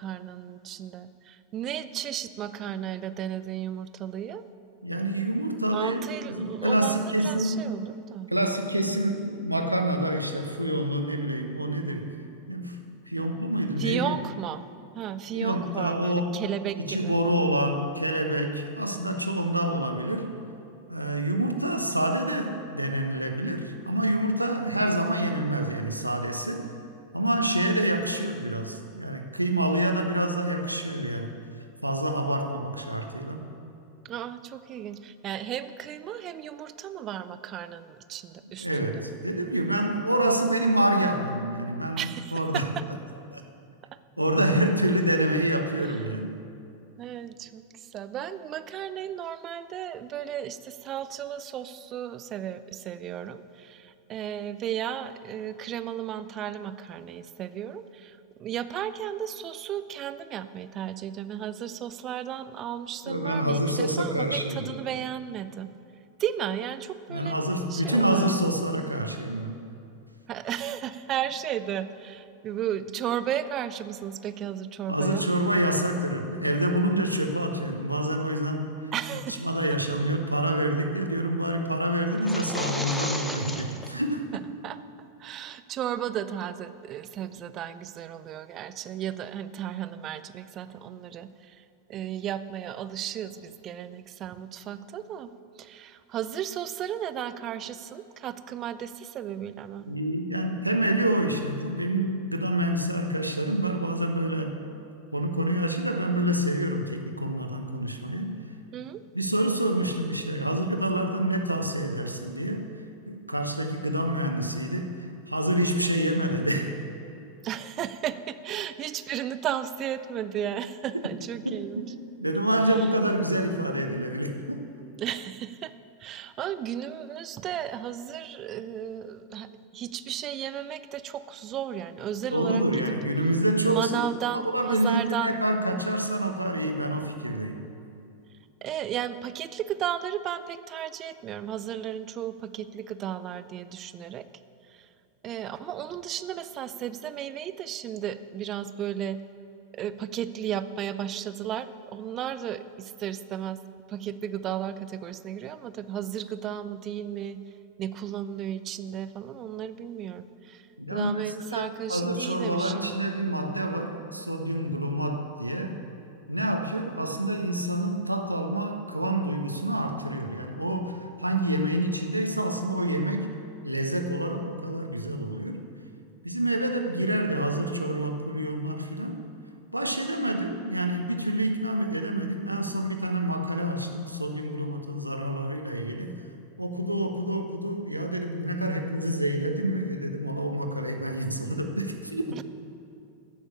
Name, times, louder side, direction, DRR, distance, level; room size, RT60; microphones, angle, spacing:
voice 1, 0.0-4.4 5.7-8.3 13.8-14.7 14.9-17.2 34.0-39.0 42.0-42.8 45.9-46.0 47.0-65.7 66.2-67.4 67.7-68.4 70.3-75.2 78.9-79.8 84.3-84.8 85.2-91.6 91.9-95.3 95.6-99.9 108.7-109.0 117.4-121.9 122.7-122.9 125.0-125.7 126.0-132.9 133.7-135.3 138.6-144.3 144.7-144.9 145.2-149.2 149.7-153.6 153.9-157.4 157.8-163.0 192.3-192.4, right 10 dB, 30° right, 13 dB, 0.5 m, -34 dB
voice 2, 4.8-7.7 8.3-12.1 12.5-12.8 13.1-14.1 15.3-16.3 16.8-20.3 20.9-26.7 27.1-31.4 31.8-33.4 38.6-42.7 43.3-43.4 44.2-46.3 63.0-64.7 67.1-69.5 74.9-78.7 79.1-84.3 99.9-104.6 105.1-108.4 109.1-112.6 113.1-116.7 121.4-121.5 122.2-124.6 132.3-134.0 134.4-137.7 160.8-165.8 166.3-173.3 173.6-175.6 176.2-179.2 179.7-186.1 186.6-192.2, right 1 dB, 85° right, 5 dB, 1.0 m, -27 dB
sound 1, 82.1-83.9, equal, ahead, 1.0 m, -33 dB
15.0 x 6.4 x 8.5 m, 2.6 s
figure-of-eight pair, 90°, 0 cm